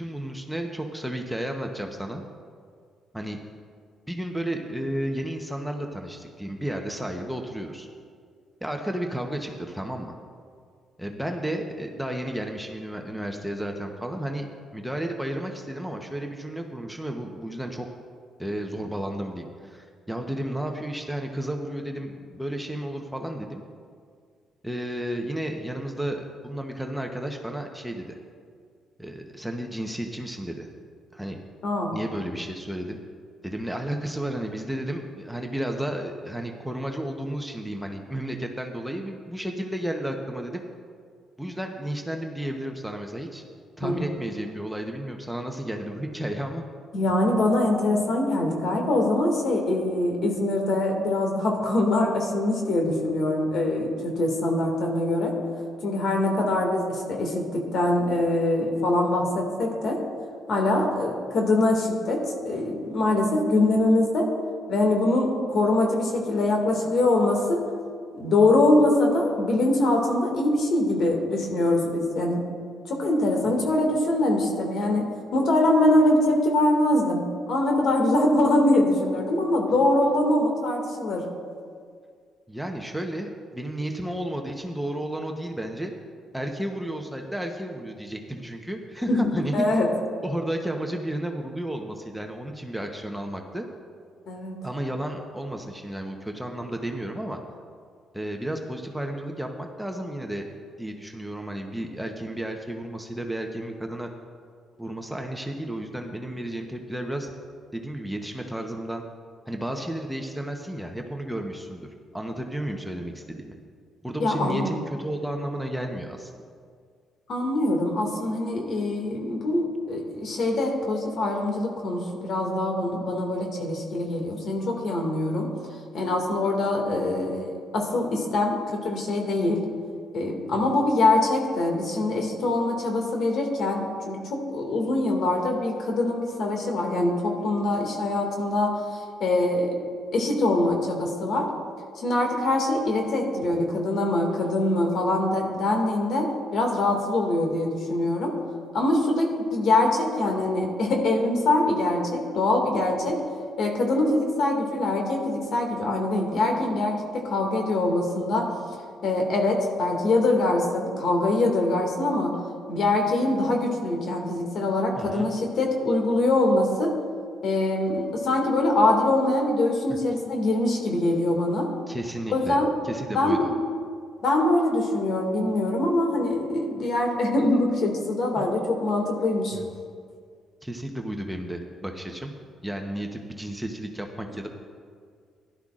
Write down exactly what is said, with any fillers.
Tüm bunun üstüne çok kısa bir hikaye anlatacağım sana. Hani bir gün böyle e, yeni insanlarla tanıştık diyeyim. Bir yerde sahilde oturuyoruz. Ya arkada bir kavga çıktı, tamam mı? E, ben de e, daha yeni gelmişim ünivers- üniversiteye zaten falan. Hani müdahale edip ayırmak istedim ama şöyle bir cümle kurmuşum ve bu, bu yüzden çok e, zorbalandım diyeyim. Ya dedim, ne yapıyor işte, hani kıza vuruyor dedim. Böyle şey mi olur falan dedim. E, Yine yanımızda bulunan bir kadın arkadaş bana şey dedi. E, sen de cinsiyetçi misin dedi. Hani Aa, niye böyle bir şey söyledin? Dedim ne alakası var, hani bizde dedim, hani biraz da hani korumacı olduğumuz için diyeyim, hani memleketten dolayı bu şekilde geldi aklıma dedim. Bu yüzden linçlendim diyebilirim sana mesela, hiç tahmin hı. etmeyeceğim bir olaydı. Bilmiyorum sana nasıl geldi bu hikaye ama. Yani bana enteresan geldi galiba. O zaman şey e, İzmir'de biraz daha bu konular aşılmış diye düşünüyorum e, Türkiye standartlarına göre. Çünkü her ne kadar biz işte eşitlikten e, falan bahsetsek de hala e, kadına şiddet e, maalesef gündemimizde ve hani bunun korumacı bir şekilde yaklaşılıyor olması doğru olmasa da bilinç altında iyi bir şey gibi düşünüyoruz biz. Yani çok enteresan. Hiç öyle düşünmemiştim. Yani muhtemelen ben öyle bir tepki vermezdim. Aa ne kadar güzel falan diye düşünürdüm ama doğru olan o mu tartışılır. Yani şöyle, benim niyetim o olmadığı için doğru olan o değil bence. Erkeğe vuruyor olsaydı da erkeğe vuruyor diyecektim çünkü. Hani Evet. oradaki amacı birine vuruluyor olmasıydı. Hani onun için bir aksiyon almaktı. Evet. Ama yalan olmasın şimdi, yani bu kötü anlamda demiyorum ama e, biraz pozitif ayrımcılık yapmak lazım yine de diye düşünüyorum. Hani bir erkeğin bir erkeğe vurmasıyla bir erkeğin bir kadına vurması aynı şey değil. O yüzden benim vereceğim tepkiler biraz dediğim gibi yetişme tarzımdan. Hani bazı şeyleri değiştiremezsin ya, hep onu görmüşsündür. Anlatabiliyor muyum söylemek istediğimi? Burada bu Ya senin niyetin an- kötü olduğu anlamına gelmiyor aslında. Anlıyorum. Aslında hani e, bu e, şeyde pozitif ayrımcılık konusu biraz daha bana, bana böyle çelişkili geliyor. Seni çok iyi anlıyorum. Yani aslında orada e, asıl istem kötü bir şey değil. E, ama bu bir gerçek de. Biz şimdi eşit olma çabası verirken çünkü çok uzun yıllardır bir kadının bir savaşı var. Yani toplumda, iş hayatında e, eşit olma çabası var. Şimdi artık her şey irite ettiriyor. Hani kadına mı, kadın mı falan de, dendiğinde biraz rahatsız oluyor diye düşünüyorum. Ama şu da bir gerçek yani hani evrimsel bir gerçek, doğal bir gerçek. E, kadının fiziksel gücüyle erkeğin fiziksel gücü aynı değil. Bir erkeğin bir erkekle kavga ediyor olmasında e, evet belki yadırgarsın, kavgayı yadırgarsın ama bir erkeğin daha güçlüyken fiziksel olarak Hı hı. kadına şiddet uyguluyor olması e, sanki böyle adil olmayan bir dövüşün içerisine girmiş gibi geliyor bana. O yüzden Kesinlikle. Kesinlikle ben buydu. ben böyle düşünüyorum, bilmiyorum ama hani e, diğer bakış açısı da bence çok mantıklıymış. Kesinlikle buydu benim de bakış açım. Yani niyetim bir cinsiyetçilik yapmak ya da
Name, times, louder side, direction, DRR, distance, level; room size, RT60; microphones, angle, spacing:
voice 1, 0.0-2.2 3.1-3.4 4.1-7.9 8.6-10.2 11.0-14.5 14.7-17.9 18.4-23.6 24.6-28.2 29.0-30.7 31.1-31.4 31.9-33.0 33.4-40.6 41.4-43.4 43.8-46.6 82.5-86.0 86.3-89.8 90.2-93.7 94.6-97.4 98.1-100.5 100.8-104.1 104.8-107.3 107.7-109.0 109.5-111.9 112.1-113.5 114.0-116.3 165.0-165.3 169.9-170.0 171.9-172.6 172.8-173.5 179.5-179.6 180.6-182.3 182.6-184.5, right 1 dB, 5° right, 3 dB, 0.9 m, -32 dB
voice 2, 31.6-32.0 43.8-44.0 46.9-55.3 55.8-60.0 60.5-64.3 64.7-67.6 68.1-72.4 72.9-75.0 75.3-81.2 89.1-89.2 89.5-89.9 94.3-94.6 114.2-114.6 117.3-125.5 125.9-129.6 130.1-138.7 139.2-139.7 140.1-141.5 142.0-148.3 148.7-153.2 153.6-158.4 159.0-162.3 162.7-166.9 167.4-171.7 172.3-172.6 173.1-173.5 174.2-179.6, left 2 dB, 65° left, 1 dB, 2.1 m, -23 dB
16.0 x 11.5 x 2.5 m, 2.1 s
cardioid pair, 90°, 0 cm